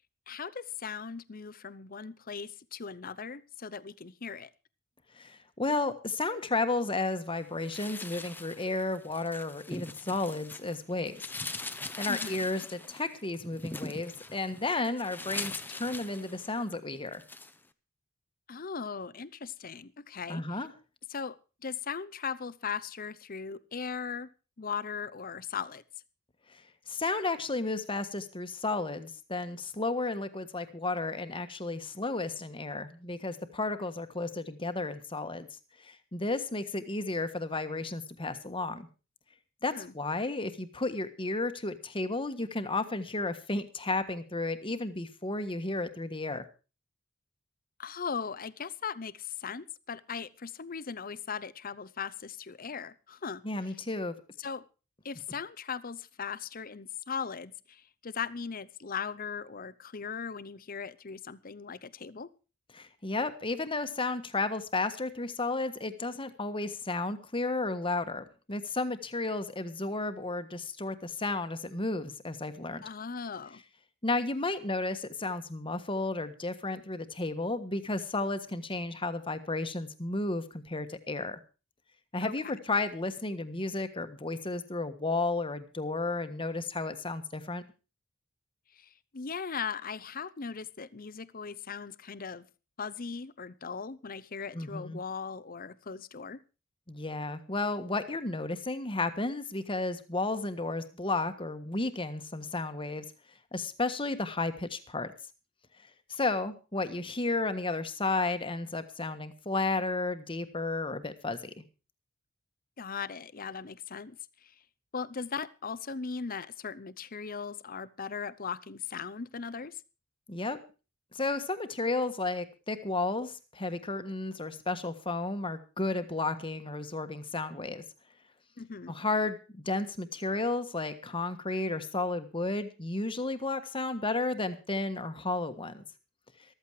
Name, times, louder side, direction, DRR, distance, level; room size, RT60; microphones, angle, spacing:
voice 1, 0.3-4.5 12.1-12.4 18.5-20.7 21.1-21.4 21.6-24.3 24.6-25.8 39.7-39.9 47.8-53.4 54.4-54.6 55.0-62.3 72.8-73.6 82.2-82.5 88.7-92.5 92.8-96.4 112.8-114.5 114.9-119.8 128.6-128.9, left 6 dB, 45° left, 15 dB, 0.8 m, -38 dB
voice 2, 5.1-11.2 12.0-17.2 20.3-20.7 26.5-26.6 26.9-35.5 35.8-38.9 39.6-46.4 53.4-54.1 62.7-72.8 74.0-81.4 82.1-87.6 94.5-95.0 96.9-103.0 103.5-105.1 106.1-111.6 120.3-120.6 121.1-127.8 128.9-135.8, left 2 dB, 25° left, 10 dB, 1.4 m, -33 dB
sound 1, 7.6-10.8 11.1-16.7 17.1-17.5, left 2 dB, 10° left, 0.8 m, -41 dB
14.5 x 13.5 x 4.8 m, 0.34 s
head